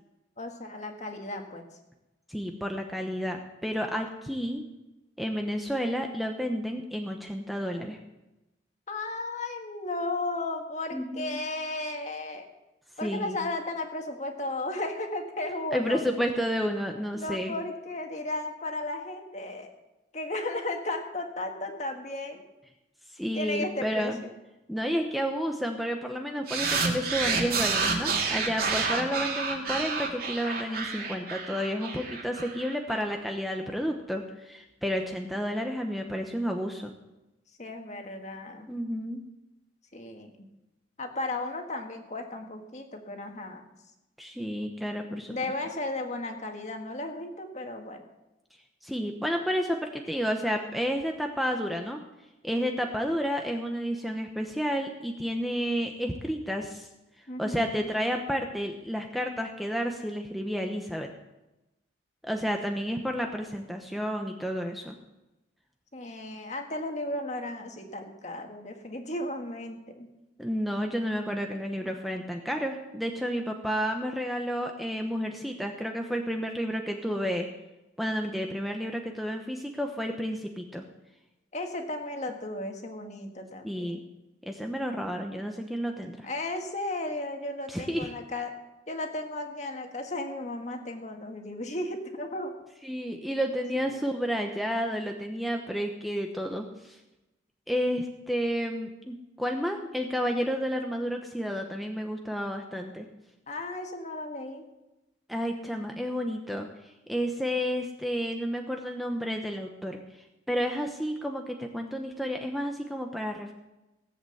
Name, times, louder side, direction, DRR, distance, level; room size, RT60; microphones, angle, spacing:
voice 1, 0.4-1.6 8.9-12.5 13.0-16.0 17.2-19.7 20.1-22.4 23.3-24.1 37.6-38.7 39.9-40.3 41.0-43.6 45.3-48.0 57.3-57.6 65.9-70.1 81.5-83.9 86.2-88.5 88.9-92.5 93.8-94.0 103.5-104.6, left 2 dB, 40° left, 4 dB, 1.7 m, -35 dB
voice 2, 2.3-4.6 5.2-8.0 10.9-11.4 13.0-13.4 15.7-17.5 23.1-24.2 24.7-36.9 38.7-39.2 44.2-45.4 48.8-52.0 52.4-56.9 57.2-61.1 62.2-64.9 70.4-77.5 78.0-80.8 83.6-84.0 84.4-86.3 87.7-88.1 92.8-97.0 97.7-103.1 105.3-113.5, equal, ahead, 3 dB, 0.9 m, -31 dB
sound 1, 26.5-33.0, right 4 dB, 50° right, 2.8 m, -29 dB
17.5 x 8.0 x 7.8 m, 0.99 s
head